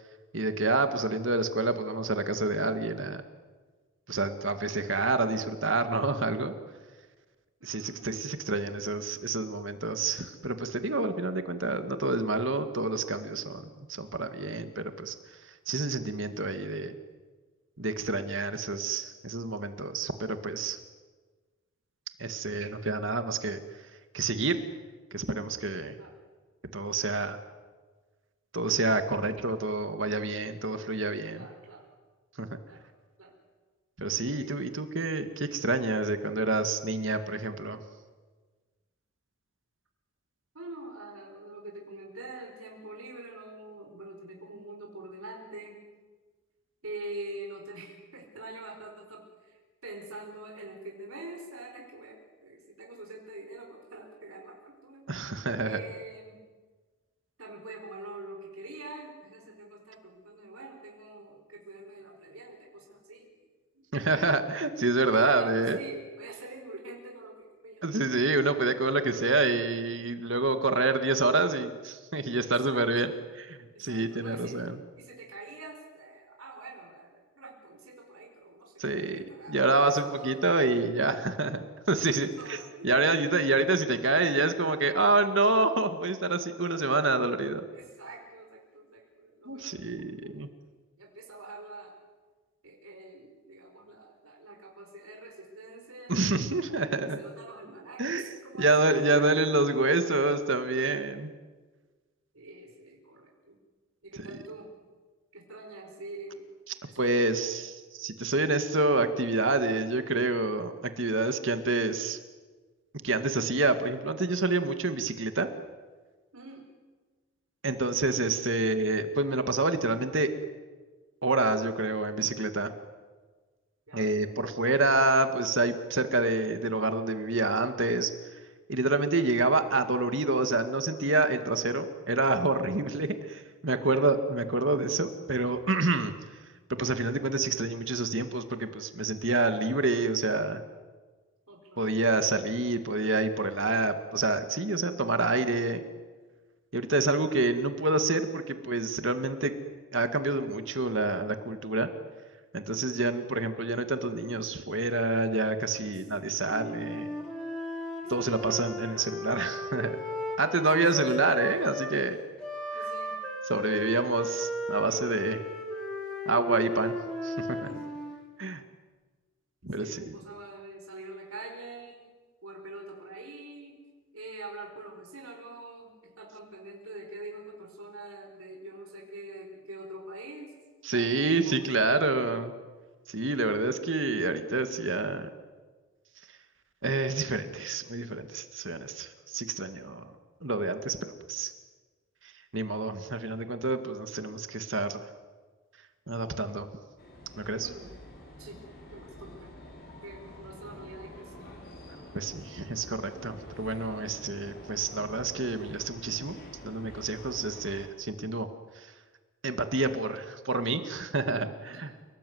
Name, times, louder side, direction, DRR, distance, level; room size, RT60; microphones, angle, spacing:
voice 1, 0.3-3.2 4.1-6.5 7.6-15.2 15.7-17.0 17.8-20.8 22.2-23.6 24.1-24.6 25.1-25.9 26.7-27.4 28.5-31.5 32.4-32.6 34.0-37.8 55.1-55.8 63.9-65.8 67.8-74.8 78.8-82.6 82.8-87.6 89.5-90.5 96.1-97.2 98.0-101.3 107.0-112.2 113.0-115.5 117.6-120.3 121.2-122.7 123.9-128.1 128.7-136.1 136.7-140.6 141.8-145.8 146.7-149.5 149.9-151.9 152.5-157.1 158.1-160.0 160.4-162.2 163.5-165.4 166.3-166.9 167.2-167.6 168.4-168.6 169.6-170.1 180.9-182.5 183.1-185.3 186.8-190.1 190.4-191.0 191.3-191.5 192.5-195.0 196.1-196.7 197.4-197.7 202.1-206.4 206.6-208.5 208.8-208.9 209.4-211.9, right 3 dB, 60° right, 9 dB, 2.0 m, -28 dB
voice 2, 7.6-8.2 26.0-26.2 31.3-32.0 32.7-32.9 33.2-33.4 34.3-34.6 40.5-45.8 46.8-56.4 57.4-63.4 63.7-64.4 65.1-67.9 72.5-72.8 73.7-74.6 75.0-80.6 82.1-83.3 87.7-90.4 91.0-92.0 92.6-96.2 96.7-99.4 102.3-103.6 104.0-104.7 105.3-106.5 106.8-107.5 116.3-116.7 123.9-124.1 133.7-134.0 141.5-142.0 152.9-153.2 155.7-156.0 156.4-156.6 158.0-158.6 160.7-161.4 162.7-163.2 163.7-164.3 167.6-167.9 169.8-172.1 172.4-173.8 174.1-180.6 180.9-182.4 197.6-197.9 198.4-198.7 198.9-199.5 200.0-201.5 211.7-211.8, right 2 dB, 80° right, 2 dB, 4.6 m, -45 dB
Wind instrument woodwind instrument, 156.5-161.9 162.4-168.3, left 1 dB, 5° left, 6.0 m, -36 dB
sound 1, 197.0-207.9, left 1 dB, 45° left, 5.5 m, -47 dB
29.5 x 19.0 x 9.5 m, 1.4 s
head